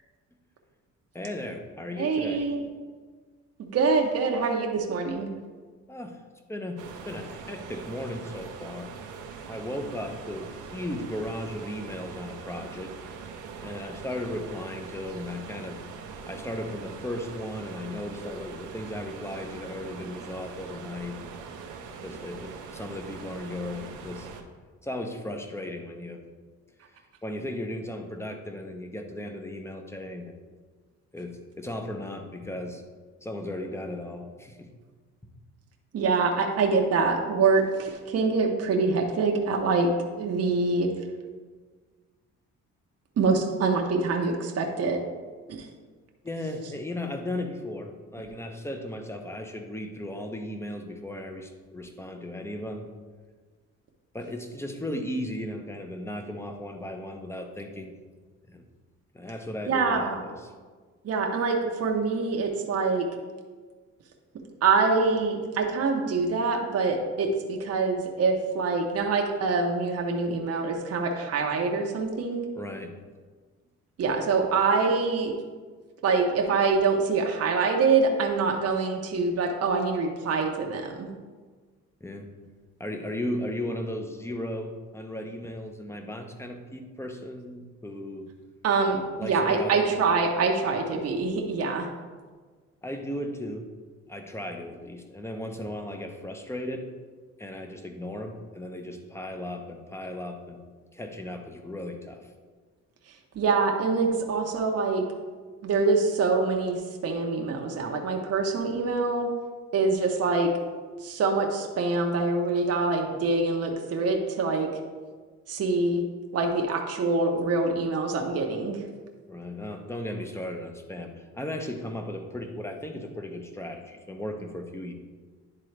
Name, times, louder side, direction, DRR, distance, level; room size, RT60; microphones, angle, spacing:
voice 1, 1.1-2.4 5.9-6.2 6.5-8.9 9.5-12.9 13.6-15.8 16.3-21.3 22.0-24.3 24.8-26.2 27.2-30.3 31.1-32.8 33.2-34.7 46.2-52.9 54.1-57.9 58.5-58.6 59.1-60.5 72.5-72.9 82.0-82.3 82.8-88.3 88.9-89.9 90.9-91.0 92.8-93.7 94.1-96.9 97.4-100.6 100.9-102.3 119.3-124.9, left 1 dB, 10° left, 4 dB, 0.8 m, -36 dB
voice 2, 2.0-2.6 3.6-5.3 35.9-39.9 40.2-40.9 43.2-45.0 45.5-45.7 59.7-60.2 61.0-63.1 64.6-72.4 74.0-75.3 76.0-81.1 88.6-91.9 103.3-105.1 105.6-109.3 109.7-110.5 111.0-114.7 115.5-116.0 116.3-118.8, right 4 dB, 55° right, 1 dB, 0.9 m, -25 dB
sound 1, 6.8-24.4, right 5 dB, 85° right, 0.8 m, -42 dB
10.5 x 3.8 x 3.3 m, 1.4 s
cardioid pair, 90°, 30 cm